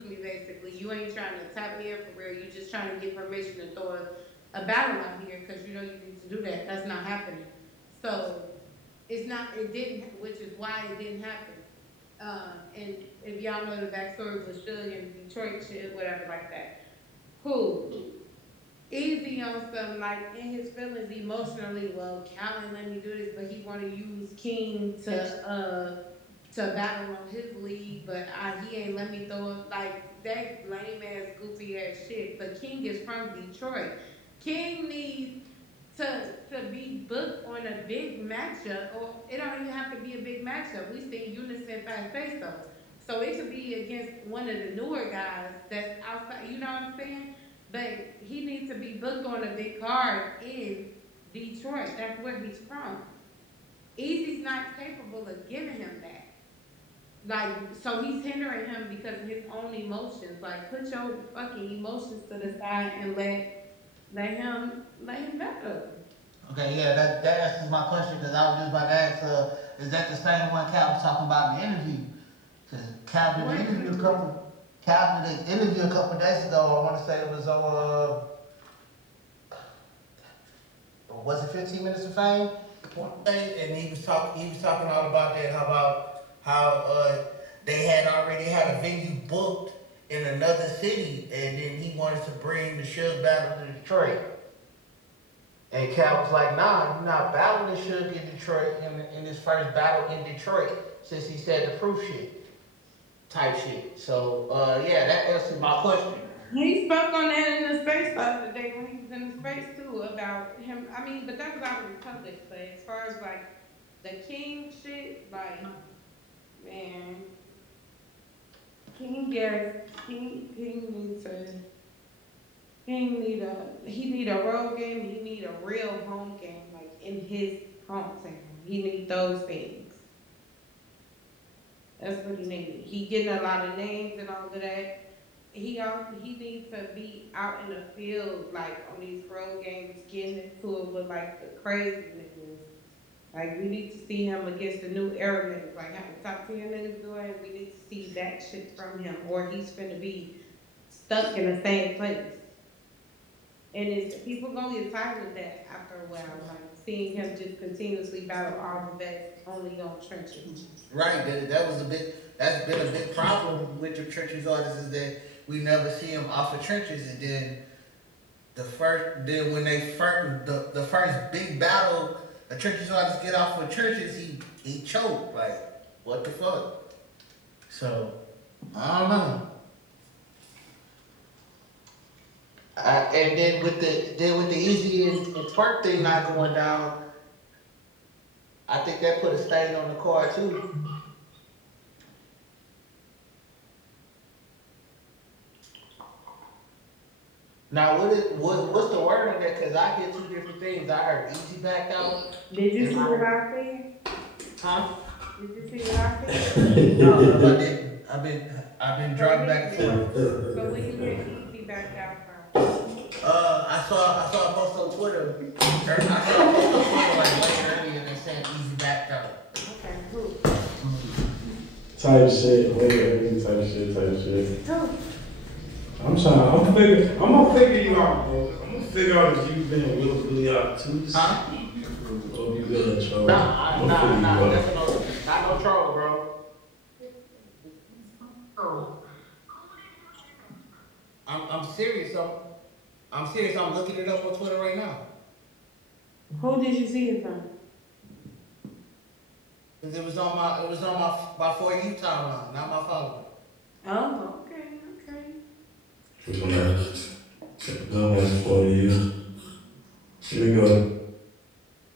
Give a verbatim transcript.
me basically. You ain't trying to tap me in for real. You just trying to get permission to throw a, a battle out here because you know you need to do that. That's not happening. So it's not. It didn't, which is why it didn't happen. Uh, and if y'all know the backstory with Suge and Detroit shit, whatever like that. Cool. Easy on some, like, in his feelings emotionally, well, Calvin let me do this, but he want to use King to, uh, to battle on his league, but I, he ain't let me throw it, like, that lame-ass, goofy-ass shit. But King is from Detroit. King needs to, to be booked on a big matchup, or it don't even have to be a big matchup. We seen Unison fight face-offs. So it could be against one of the newer guys that's outside, you know what I'm saying? But he needs to be booked on a big card in Detroit. That's where he's from. Easy's not capable of giving him that. Like, so he's hindering him because of his own emotions. Like, put your fucking emotions to the side and let let him let him battle. Okay, yeah, that, that answers my question because I was just about to ask, uh, is that the same one Cal was talking about in the interview? Because Cal did the interview a couple. Cal did an interview a couple days ago. I want to say it was on, uh, was it fifteen minutes of Fame? One day, and he was talking. He was talking all about that. How about how uh, they had already had a venue booked in another city, and then he wanted to bring the Suge battle to Detroit. And Cal was like, "Nah, you're not battling the Suge in Detroit in, in this first battle in Detroit, since he said the proof shit." Type shit. So, uh, yeah, that answers my question. He spoke on that in the space the other day when he was in the space too about him. I mean, but that was out in public. But as far as like the King shit, like, man, King gets King King needs to King need a he need a road game. He need a real home game, like in his hometown. He need those things. That's what he needed. He getting a lot of names and all of that. He also, he needs to be out in the field, like on these road games, getting into it with like the crazy niggas. Like we need to see him against the new era niggas, like how the top ten niggas doing. We need to see that shit from him, or he's finna be stuck in the same place. And it's people gonna get tired of that after a while, like seeing him just continuously battle all the vets only on trenches. Right, that, that was a big, that's been a big problem with the trenches artists is that we never see them off of trenches, and then the first, then when they first, the, the first big battle, a trenches artist get off of trenches, he he choked, like, what the fuck? So, I don't know. Uh, and then with the then with the Easy and, and Twerk thing not going down, I think that put a stain on the card too. Now what is what what's the word on that? Cause I hear two different things. I heard Easy backed out. Did you see what I said? Huh? Did you see what I said? No, no, I didn't. I've been I've been driving back and forth. So when you hear Easy backed out from? Uh, I saw I saw a post on Twitter. I saw a post on Twitter like way earlier and they said Easy backed out. Okay, cool. Type shit, way earlier, type shit, type shit. Who? I'm trying. I'm gonna figure. I'm gonna figure you out, bro. I'm gonna figure out if you've been willfully obtuse. Huh? Or you been a troll. Nah, nah, nah. That's no, not no troll, bro. Oh. I'm, I'm serious. I'm, I'm serious. I'm looking it up on Twitter right now. Who did you see it from? Cause it was on my, it was on my, my For You timeline, not my follow. Oh, okay, okay. Which one that? That one's For You. Here we go.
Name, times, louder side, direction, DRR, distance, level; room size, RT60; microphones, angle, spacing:
voice 1, 0.0-4.0 4.5-7.5 8.0-8.5 9.1-11.6 12.2-16.7 17.4-17.8 18.9-26.0 26.5-35.3 36.0-42.6 43.1-47.3 47.7-50.9 51.3-53.0 54.0-56.2 57.2-63.4 64.1-66.0 73.4-74.2 106.4-113.4 114.0-115.9 116.6-117.2 118.9-119.7 120.1-121.6 122.9-127.5 127.9-129.9 132.0-134.9 135.5-142.6 143.3-143.8 144.1-147.7 147.9-150.2 151.1-152.3 153.7-159.2 159.5-160.5 162.9-163.3 183.2-183.4 185.0-185.2 186.0-186.1 190.5-190.9 198.3-198.5 202.5-203.9 205.4-206.5 209.2-210.1 210.6-212.5 219.7-220.4 221.0-221.3 224.7-224.9 231.0-231.1 233.6-233.7 238.7-238.9 246.3-247.4 253.8-255.4, equal, 5° left, -4 dB, 0.5 m, -33 dB
voice 2, 66.4-72.0 72.7-74.3 74.9-78.2 79.5-79.6 81.1-82.5 82.9-85.9 86.4-89.5 90.1-94.2 95.7-100.7 101.1-102.3 103.3-106.2 115.6-115.7 156.3-156.6 158.6-158.7 160.4-160.6 160.9-162.0 162.4-167.5 168.6-172.1 172.5-174.4 174.6-175.6 176.1-176.6 177.7-178.1 178.7-179.4 182.8-186.9 188.7-191.0 197.7-202.1 202.8-203.2 204.6-204.8 207.0-207.7 208.0-210.0 213.2-215.3 215.9-219.3 220.8-221.1 221.4-221.6 225.4-225.6 228.5-228.6 229.7-230.4 231.1-232.3 232.6-232.8 233.2-234.9 235.3-236.2 238.2-238.3 238.6-239.2 241.3-242.3 243.1-245.0 249.8-253.2, right 2 dB, 60° right, 1 dB, 0.3 m, -26 dB
voice 3, 206.3-207.5 209.8-211.3 212.5-213.3 215.6-217.6 222.0-224.6 226.0-231.2 232.3-233.3 233.7-234.6 256.2-257.1 257.6-259.0 260.2-260.7, equal, 25° right, -6 dB, 0.9 m, -21 dB
sound 1, 219.7-235.6, left 1 dB, 65° left, 0.5 m, -35 dB
3.7 x 2.4 x 2.2 m, 0.88 s
head